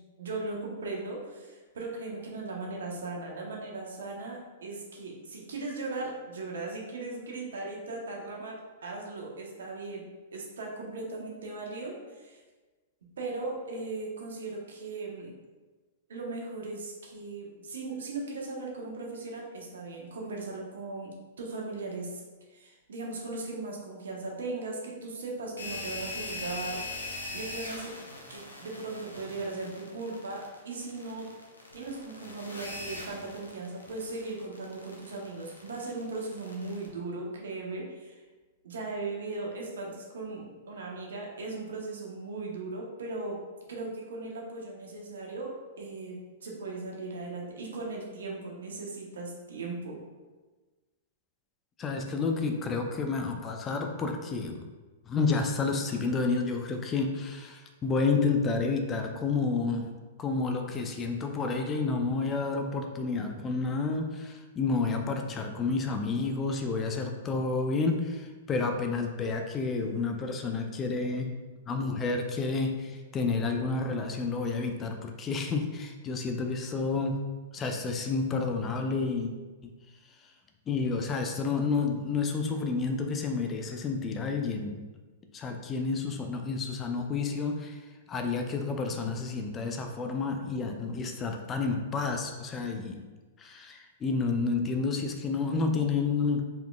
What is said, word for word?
yo lo comprendo, pero creen que no es la manera sana. La manera sana es que si quieres llorar, llora. Si quieres gritar y tratarla mal, hazlo. Está bien, está completamente válido, pero eh, considero que lo mejor es que si, si no quieres hablar con un profesional, está bien, conversar con tus familiares, digamos, con los que más confianza tengas, que tú sepas que no te van a juzgar, de que no sé, que de pronto podría ser tu culpa, y si no tienes un familiar que falta confianza, puedes seguir contando con tus amigos. Va a ser un proceso muy duro, créeme. Ya he vivido espantos con una amiga, es un proceso muy duro, pero creo que con el apoyo necesario eh, se puede salir adelante. Y con el tiempo, necesitas tiempo. ¿Sabes qué es lo que creo que me va a pasar? Porque ya hasta lo estoy viendo venir. Yo creo que voy a intentar evitar como, como lo que siento por ella y no me voy a dar oportunidad con nada y me voy a parchar con mis amigos y voy a hacer todo bien, pero apenas vea que una persona quiere, una mujer quiere tener alguna relación, lo voy a evitar porque yo siento que esto, o sea, esto es imperdonable y, y, o sea, esto no, no, no es un sufrimiento que se merece sentir a alguien. O sea, ¿quién en su, sano- en su sano juicio haría que otra persona se sienta de esa forma y, a- y estar tan en paz? O sea, y, y no, no entiendo si es que no, no tienen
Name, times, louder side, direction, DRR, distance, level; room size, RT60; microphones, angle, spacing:
voice 1, 0.0-10.1 10.3-12.4 13.2-15.3 16.1-22.2 22.5-26.8 27.3-27.9 28.3-31.3 31.7-38.2 38.6-43.4 43.7-50.0, right 3 dB, 70° right, -1 dB, 1.0 m, -38 dB
sound 1, 25.6-36.9, left 2 dB, 90° left, 0.9 m, -41 dB
voice 2, 51.8-54.7 55.1-59.9 60.2-71.3 71.7-77.2 77.5-79.3 79.6-79.7 80.7-84.8 85.3-87.8 88.1-93.0 93.4-96.4, left 4 dB, 25° left, 4 dB, 0.5 m, -30 dB
4.7 x 3.7 x 2.3 m, 1.3 s
figure-of-eight pair, 110°, 0 cm